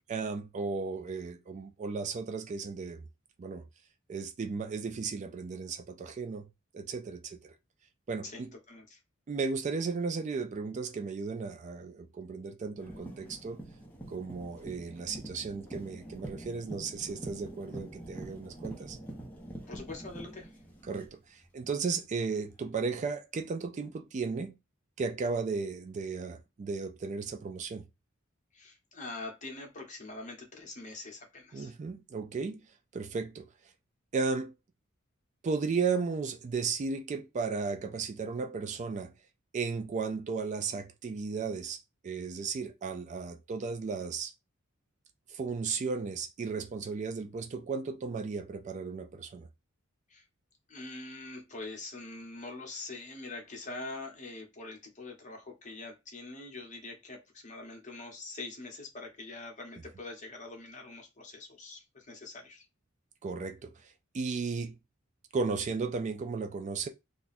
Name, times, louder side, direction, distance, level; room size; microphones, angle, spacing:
voice 1, 0.1-3.0 3.4-3.6 4.1-6.5 6.7-7.5 8.1-8.5 9.3-13.6 14.1-19.0 20.9-24.5 25.0-27.9 31.5-32.6 32.9-33.5 34.1-34.5 35.4-39.1 39.5-44.3 45.3-49.5 63.2-64.8 65.3-66.9, right 4 dB, 35° right, 0.3 m, -35 dB
voice 2, 8.7-9.0 19.7-20.6 28.5-31.7 50.1-50.3 50.7-62.7, left 3 dB, 35° left, 0.9 m, -44 dB
sound 1, 12.8-21.6 22.5-22.6, right 1 dB, 10° left, 0.7 m, -45 dB
2.5 x 2.3 x 4.0 m
head